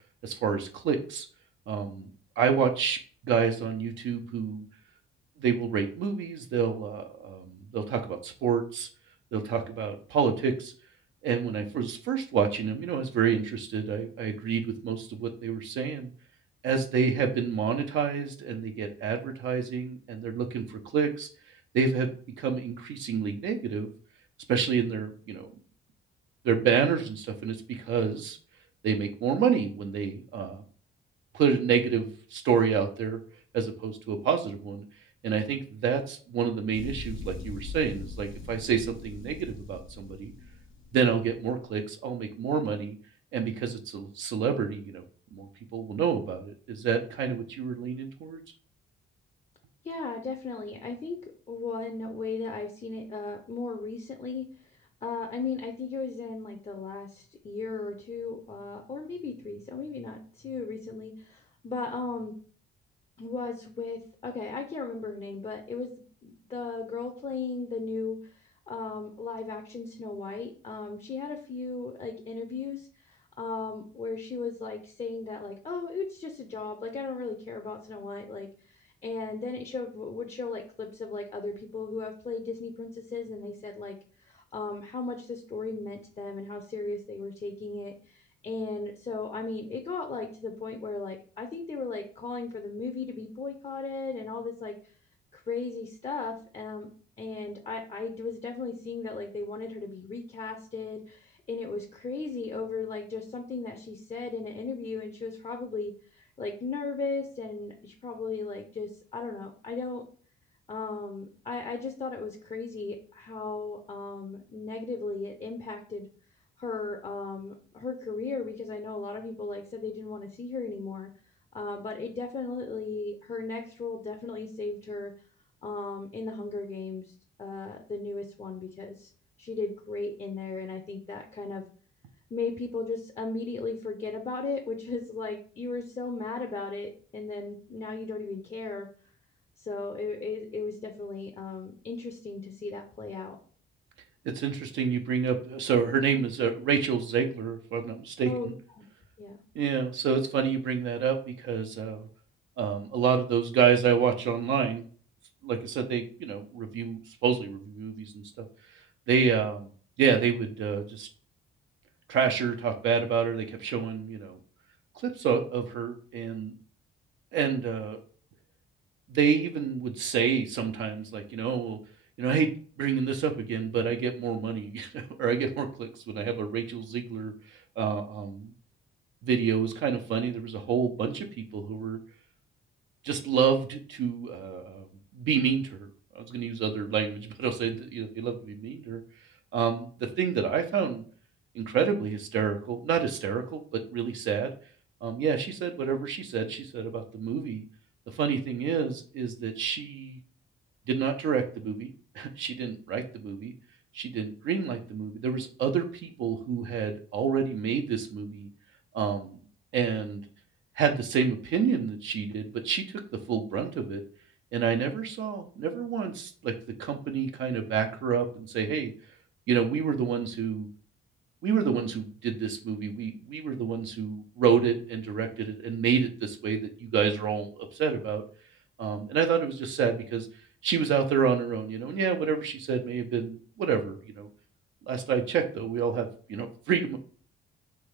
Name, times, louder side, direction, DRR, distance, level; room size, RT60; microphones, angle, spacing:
voice 1, 0.2-1.3 1.7-2.1 2.4-3.0 3.2-4.7 5.4-8.9 9.3-10.7 11.2-16.1 16.6-21.3 21.7-22.1 22.4-23.9 24.5-25.5 26.4-28.4 28.8-30.6 31.3-33.2 33.5-34.8 35.2-40.3 40.9-42.9 43.3-45.0 45.3-48.4 144.3-148.3 149.5-152.1 152.6-154.8 155.4-158.4 159.1-159.7 160.0-161.1 162.1-164.4 165.0-166.5 167.3-168.0 169.1-171.8 172.2-172.5 172.8-178.5 179.2-181.3 181.5-182.0 183.0-184.9 185.2-185.9 186.1-189.0 189.5-191.0 191.5-194.5 195.0-197.6 198.1-200.2 200.9-203.5 203.9-208.5 208.9-209.4 209.7-210.2 210.8-212.8 213.3-214.0 214.5-216.5 216.8-218.9 219.5-220.7 221.4-228.2 228.8-230.3 230.6-234.3 234.9-237.0, right 7 dB, 75° right, 5 dB, 0.6 m, -28 dB
sound 1, 36.7-41.6, left 4 dB, 80° left, 0.7 m, -41 dB
voice 2, 49.8-62.3 63.2-65.9 66.2-94.7 95.3-96.9 97.2-110.0 110.7-116.1 116.6-121.1 121.5-125.1 125.6-129.1 129.4-131.6 132.3-138.9 139.6-143.4 148.3-148.5 148.8-148.9 149.2-149.4, left 4 dB, 30° left, 4 dB, 0.6 m, -36 dB
3.4 x 3.1 x 4.7 m, 0.44 s
cardioid pair, 90°, 20 cm